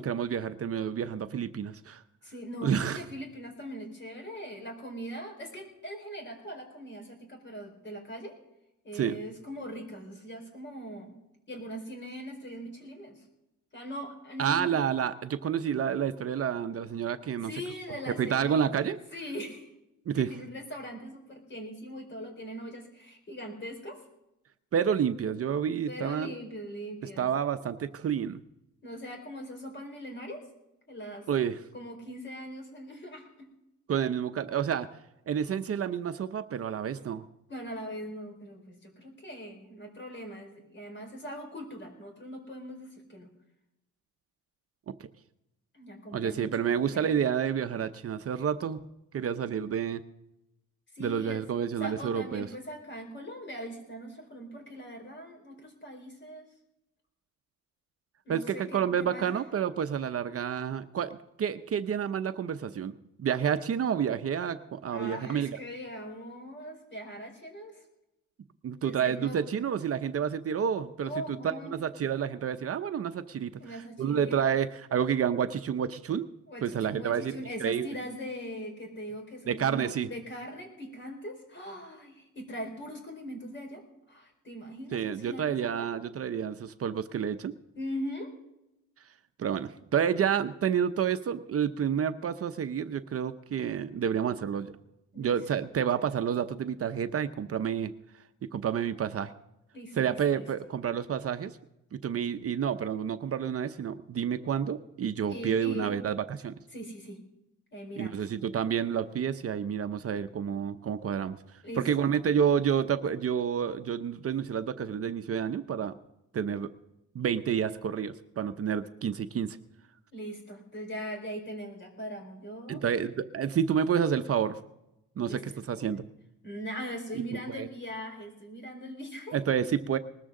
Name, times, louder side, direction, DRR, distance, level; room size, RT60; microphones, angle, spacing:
voice 1, 0.0-2.0 2.6-3.0 8.9-9.2 14.4-17.5 18.2-19.0 20.1-20.3 24.7-26.3 27.2-28.4 31.3-31.6 33.9-34.9 35.3-37.3 45.0-45.1 46.1-48.8 49.1-50.0 51.0-52.5 58.3-65.6 68.6-71.1 71.4-76.3 76.6-77.9 79.5-80.1 84.9-87.5 89.4-94.7 95.2-97.9 98.4-99.3 100.0-101.5 101.9-106.5 108.0-111.4 111.8-115.9 116.3-116.7 117.1-119.6 122.7-124.6 125.2-125.4 125.7-126.1 127.5-127.7 129.3-130.0, right 8 dB, 50° right, 9 dB, 0.7 m, -29 dB
voice 2, 2.2-8.3 8.8-11.1 11.5-13.2 13.7-14.7 17.4-18.7 19.1-19.7 20.1-24.0 25.9-27.3 28.8-30.4 30.9-31.3 31.7-33.5 37.5-43.3 45.7-47.2 50.9-51.4 51.8-56.5 58.2-59.4 64.9-67.8 68.8-69.4 71.0-71.8 73.6-74.3 76.5-83.8 84.1-86.0 87.7-88.3 95.1-95.4 99.7-100.5 105.3-106.0 106.7-107.2 107.7-108.2 111.6-111.9 120.1-122.8 125.2-125.4 125.8-125.9 126.4-129.4, equal, 40° left, 3 dB, 4.6 m, -41 dB
20.0 x 13.5 x 3.8 m, 0.89 s
cardioid pair, 125°, 30 cm